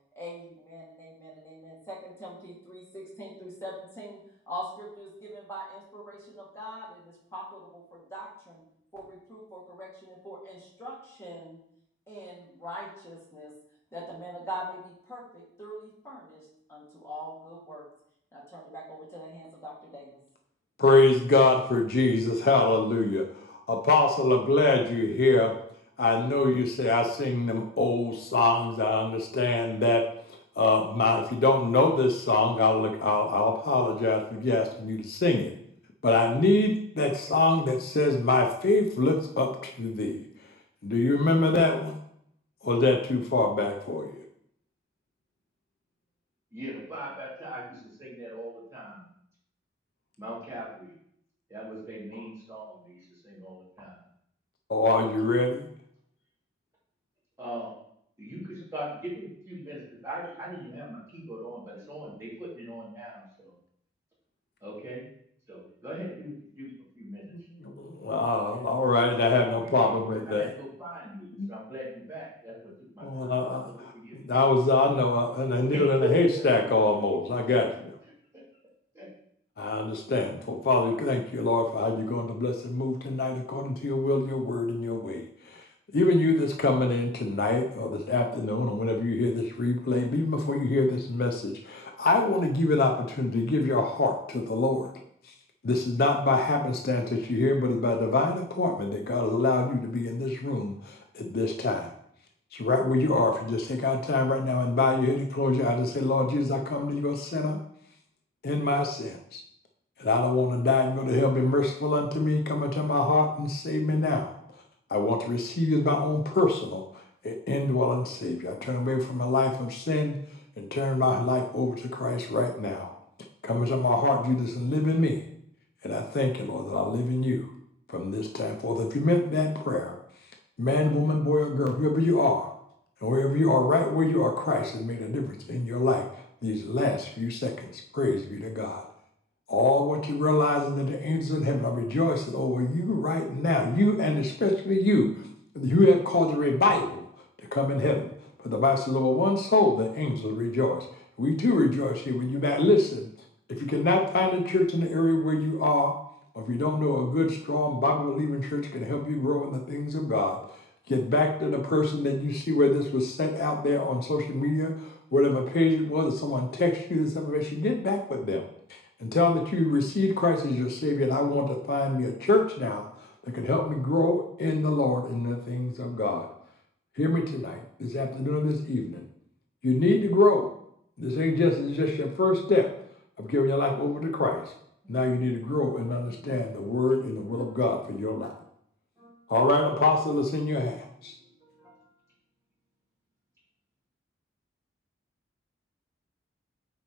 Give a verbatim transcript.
Amen, amen, and amen. Second Timothy three, sixteen through seventeen. All scripture is given by inspiration of God and is profitable for doctrine, for reproof, for correction, and for instruction in righteousness, that the man of God may be perfect, thoroughly furnished unto all good works. Now I turn it back over to the hands of Doctor Davis. Praise God for Jesus. Hallelujah. Apostle, I'm glad you're here. I know you say I sing them old songs. I understand that. Uh, now, if you don't know this song, I'll, look, I'll, I'll apologize for asking you to sing it. But I need that song that says, "My faith looks up to thee." Do you remember that one? Or is that too far back for you? Yeah, the five baptized used to sing that all the time. Mount Calvary. That was their main song they used to sing all the time. Oh, are you ready? Uh, you could start. Give me a few minutes because I I didn't even have my keyboard on, but it's on. They putting it on now, so okay. So go ahead, do do for a few minutes. Uh, all right, I have no problem with I had that. to go find you, so I'm glad you're back. That's what took my time. Well, I, I'm looking for you. I was, I know, and a needle in a haystack almost. I got you. I understand. For Father, thank you, Lord, for how you're going to bless and move tonight according to your will, your word, and your way. Even you that's coming in tonight or this afternoon or whenever you hear this replay, even before you hear this message, I want to give you an opportunity to give your heart to the Lord. This is not by happenstance that you're here, but it's by divine appointment that God has allowed you to be in this room at this time. So right where you are, if you just take out time right now and bow your head and close your eyes and say, "Lord Jesus, I come to you a sinner in my sins. And I don't want to die and go to hell. Be merciful unto me. Come into my heart and save me now. I want to receive you as my own personal and indwelling Savior. I turn away from a life of sin and turn my life over to Christ right now. Come into my heart, Jesus, and live in me. And I thank you, Lord, that I live in you from this time forth." If you meant that prayer, man, woman, boy, or girl, whoever you are, and wherever you are, right where you are, Christ has made a difference in your life these last few seconds. Praise be to God. All what you realize is that the angels in heaven are rejoicing over you right now. You, and especially you, you have caused a revival to come in heaven. For the Bible says, over one soul, the angels rejoice. We too rejoice here when you back. Listen, if you cannot find a church in the area where you are, or if you don't know a good, strong, Bible-believing church can help you grow in the things of God, get back to the person that you see where this was sent out there on social media, whatever page it was, or someone texted you this information, get back with them and tell them that you received Christ as your Savior, and I want to find me a church now that can help me grow in the Lord in the things of God. Hear me tonight, this afternoon, this evening. You need to grow. This ain't just, it's just your first step of giving your life over to Christ. Now you need to grow and understand the word and the will of God for your life. All right, Apostle, it's in your hands.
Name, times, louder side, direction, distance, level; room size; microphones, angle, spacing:
voice 1, 0.2-4.2 4.5-8.6 8.9-11.6 12.1-13.5 13.9-16.4 16.7-17.8 18.3-20.1, equal, 15° left, 2.0 m, -42 dB
voice 2, 20.8-25.5 26.0-35.5 36.0-40.2 40.8-42.0 42.6-44.2 52.1-52.2 54.7-55.7 67.3-70.5 71.4-71.5 73.0-77.9 79.6-85.6 85.9-94.9 95.6-101.9 102.5-107.6 108.4-109.4 110.0-114.4 114.9-120.2 120.6-122.9 123.4-125.2 125.8-127.5 127.9-129.9 130.6-132.5 133.0-138.8 139.5-145.3 145.5-147.1 147.5-148.1 148.4-153.1 153.5-155.9 156.3-160.4 160.9-168.4 169.0-176.3 177.0-179.0 179.6-180.5 181.0-182.7 183.2-184.4 184.9-188.3 189.3-191.1, left 2 dB, 55° left, 0.5 m, -25 dB
voice 3, 46.5-49.0 50.2-50.9 51.5-53.0 53.2-53.9 57.4-57.7 58.2-63.2 64.6-65.0 65.5-66.7 66.9-67.2 69.6-69.9 70.2-72.7 72.9-73.3 73.9-74.2 75.7-76.4 77.5-77.6 78.9-79.1 186.1-186.5 187.3-187.5 189.0-189.1 191.6-191.7, equal, 15° right, 2.3 m, -39 dB
8.9 x 4.2 x 3.0 m
head